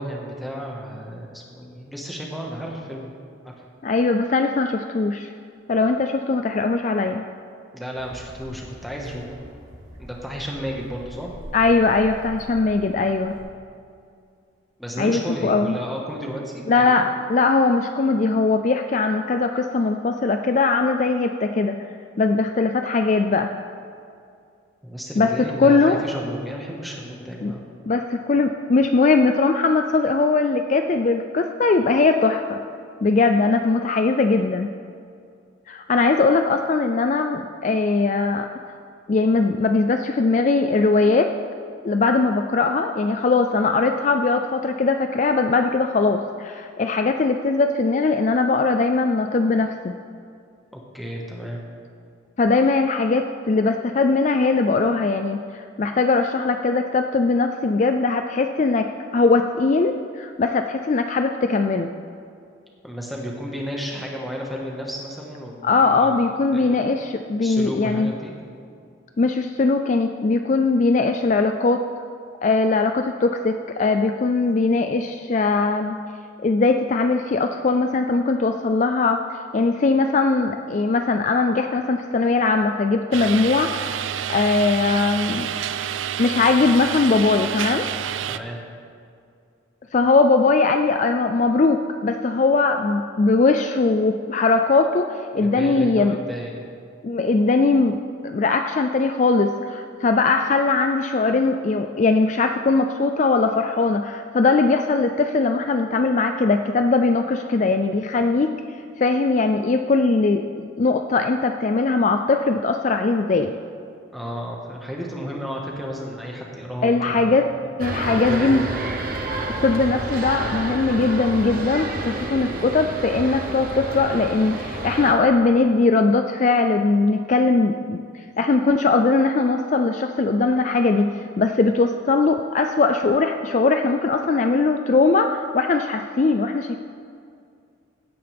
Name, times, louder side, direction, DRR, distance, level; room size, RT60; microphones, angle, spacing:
voice 1, 0.0-3.1 3.4-3.5 7.7-9.3 10.0-11.3 14.8-17.1 24.8-27.7 50.7-51.6 62.8-66.9 67.4-68.3 88.3-88.6 95.3-96.7 114.1-117.7 118.1-119.0, equal, ahead, -2 dB, 1.5 m, -33 dB
voice 2, 3.8-5.3 5.7-7.2 11.5-13.3 15.0-15.8 16.7-21.8 22.2-23.5 25.2-25.3 25.6-26.0 27.4-27.5 27.8-32.6 33.0-34.7 35.7-38.5 39.1-41.3 41.8-49.9 52.4-61.9 65.6-68.1 69.2-71.8 72.4-76.0 76.4-84.0 84.3-85.9 86.2-87.9 89.9-96.2 97.0-98.0 98.2-108.5 109.0-110.4 110.8-113.6 116.8-117.5 117.8-118.6 119.6-136.8, left 3 dB, 40° left, 6 dB, 0.3 m, -20 dB
sound 1, 7.9-13.4, equal, 30° right, 2.9 m, -42 dB
sound 2, 83.1-88.4, right 9 dB, 80° right, 0.4 m, -28 dB
sound 3, 117.8-125.1, right 2 dB, 45° right, 1.0 m, -29 dB
16.5 x 9.6 x 3.5 m, 2.3 s
head